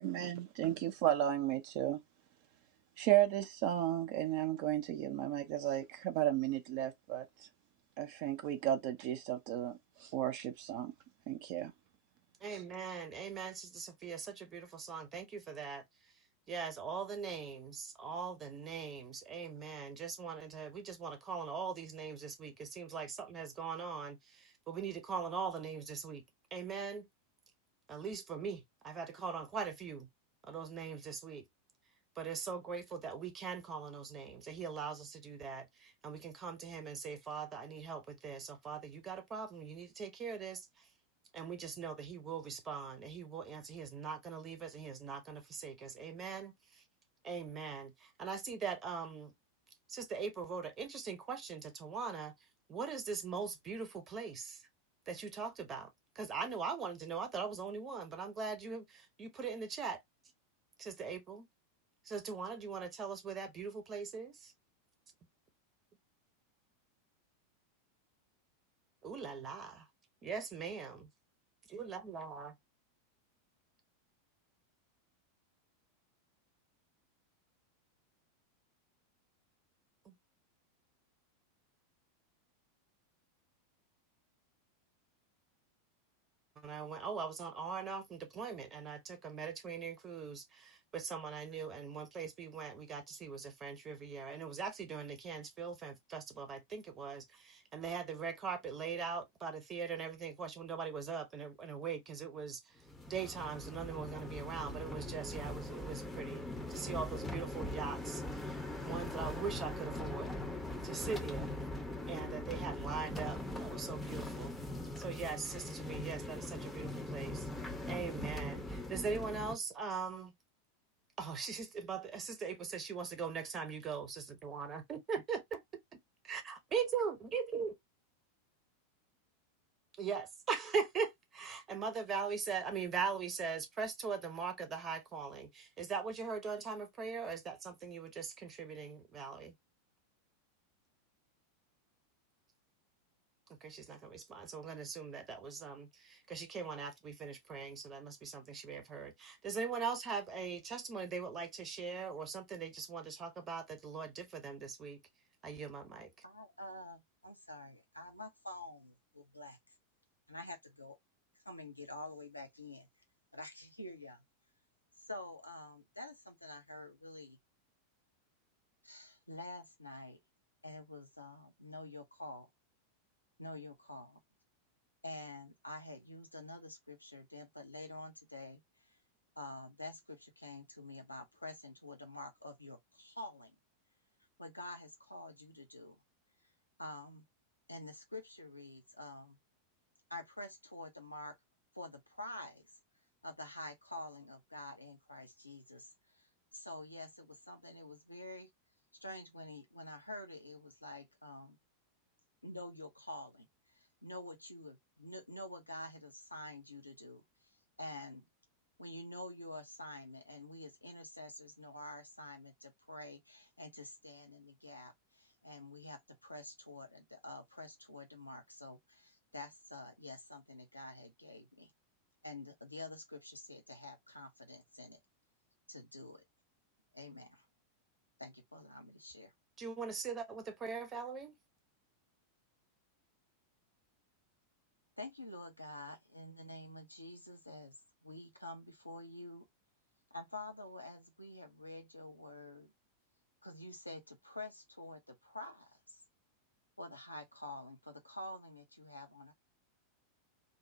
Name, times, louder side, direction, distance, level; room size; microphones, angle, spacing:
voice 1, 0.0-2.0 3.0-7.5 8.0-10.9 11.3-11.7 12.5-12.6, right 12 dB, 45° right, 0.5 m, -33 dB
voice 2, 12.4-15.8 16.5-26.2 26.5-27.1 27.9-30.1 30.4-31.5 32.2-40.9 41.3-46.8 47.2-49.3 49.9-52.3 52.7-54.6 55.1-55.9 56.1-60.0 60.8-61.5 62.0-64.3 69.0-69.9 70.2-71.1 71.7-72.5 80.1-80.2 86.6-102.8 103.1-108.4 108.8-110.3 110.8-111.6 112.1-114.6 115.0-120.3 121.2-125.6 126.2-127.7 130.0-139.5 143.6-155.0 155.4-156.1 229.6-231.3, right 5 dB, 25° right, 0.8 m, -41 dB
sound 1, 102.8-119.6, left 2 dB, 10° left, 0.6 m, -41 dB
voice 3, 156.2-159.6 160.3-161.0 161.4-162.9 163.3-164.2 165.0-167.4 168.8-170.2 170.6-172.5 173.4-174.2 175.0-178.6 178.9-179.0 179.4-183.6 184.4-186.0 186.8-187.2 187.7-189.4 190.1-191.4 191.7-192.7 193.2-198.5 199.0-201.6 202.4-207.2 207.8-208.3 208.8-221.7 222.2-225.0 225.7-226.2 226.9-227.5 228.2-229.3 235.0-239.5 240.1-242.7 243.4-246.0 246.8-249.3, left 1 dB, 85° left, 0.6 m, -48 dB
2.6 x 2.0 x 2.7 m
figure-of-eight pair, 90°, 0 cm